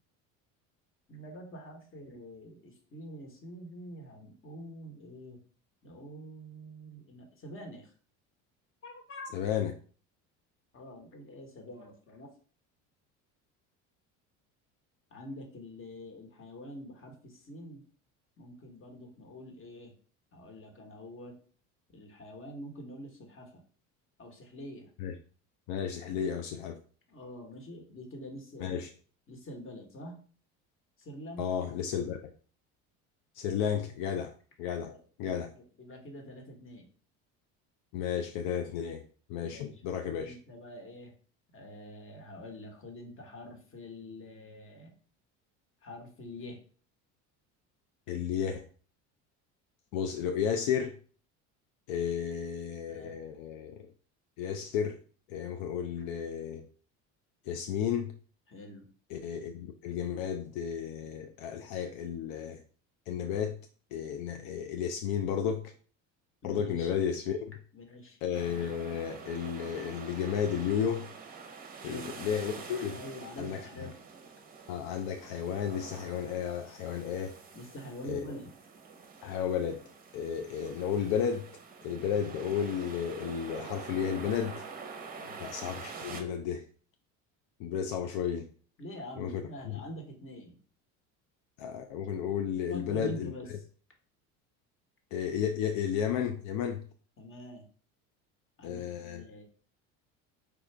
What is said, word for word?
نبات بحرف السين يا سيدي، هنقول إيه؟ نقول لا، سبانخ. سبانخ. اه نقول إيه؟ سبانخ خلاص. عندك ال- الحيوان بحرف السين، ممكن برضو نقول إيه؟ هقول لك أنا هو الحيوان ممكن نقول السلحفة أو سحلية. ماشي. ماشي، سحلية أو سلحفاة. اه ماشي، دي كده لسه. ماشي. لسه البلد صح؟ سريلانكا. اه، لسه الباقي. سريلانكا. جدع جدع جدع. يبقى كده تلاتة اتنين. ماشي كده اتنين. ماشي، ماشي، دورك يا خد باشا. انت بقى ايه. آه هقول لك خد انت حرف ال حرف الياء. الياء. بص، لو ياسر. آه. آه، ياسر. آه، ممكن نقول آه، ياسمين. حلو. آه، الجماد، آه، الحي... ال- آه، النبات، آه، ن- آه، الياسمين برضك. برضك النبات ماشي ياسمين. ماشي. آه، ال- الجماد اليويو. ال- لا، يويو. ايوه عندك عارفها ح- عارفها. عندك حيوان، لسه حيوان ايه؟ حيوان ايه؟ لسه حيوان آه، وبلد. حيوان بلد. آه، آه، نقول البلد. البلد نقول آه، الحرف اللي هي البلد. لا، صعب شوية البلد دي. البلد صعبة شوية. ليه يا عم، دي ممكن سهلة، عندك اتنين. آه، ممكن نقول فكر البلد. انت بس. آه، ي- ي- اليمن. يمن. تمام. عندك آه، ازاي.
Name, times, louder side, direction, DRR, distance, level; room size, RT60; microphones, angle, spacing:
voice 1, 1.1-5.4 5.8-7.9 8.8-9.4 10.7-12.3 15.1-17.8 18.4-19.9 20.3-21.4 21.9-23.6 24.2-24.9 27.1-28.8 29.3-30.2 31.0-31.5 34.7-36.9 39.5-41.1 41.5-44.9 45.8-46.6 52.9-53.2 58.5-58.9 66.4-66.9 67.7-68.2 71.8-72.1 72.9-74.0 77.5-78.5 85.2-85.5 88.8-90.6 92.7-93.5 97.2-97.6 98.6-99.4, equal, 35° left, 2 dB, 1.3 m, -46 dB
voice 2, 9.3-9.7 25.0-25.1 25.7-26.8 28.6-28.9 31.4-32.3 33.3-34.3 34.6-34.9 35.2-35.5 37.9-39.0 39.3-40.4 48.1-48.7 49.9-51.0 51.9-53.9 54.4-55.0 55.3-56.7 57.5-58.1 59.1-62.6 63.1-63.6 63.9-65.7 66.4-67.5 68.2-71.1 71.8-73.0 73.4-73.8 74.7-77.3 78.0-78.2 79.2-79.8 80.1-81.5 81.8-84.6 85.4-86.6 87.6-88.5 89.2-89.4 89.7-89.8 91.6-93.3 95.1-96.8 98.6-99.2, left 8 dB, 70° left, 6 dB, 0.5 m, -33 dB
sound 1, 68.3-86.2, right 5 dB, 25° right, 0.8 m, -46 dB
4.8 x 2.4 x 3.3 m, 0.42 s
supercardioid pair, 85°, 37 cm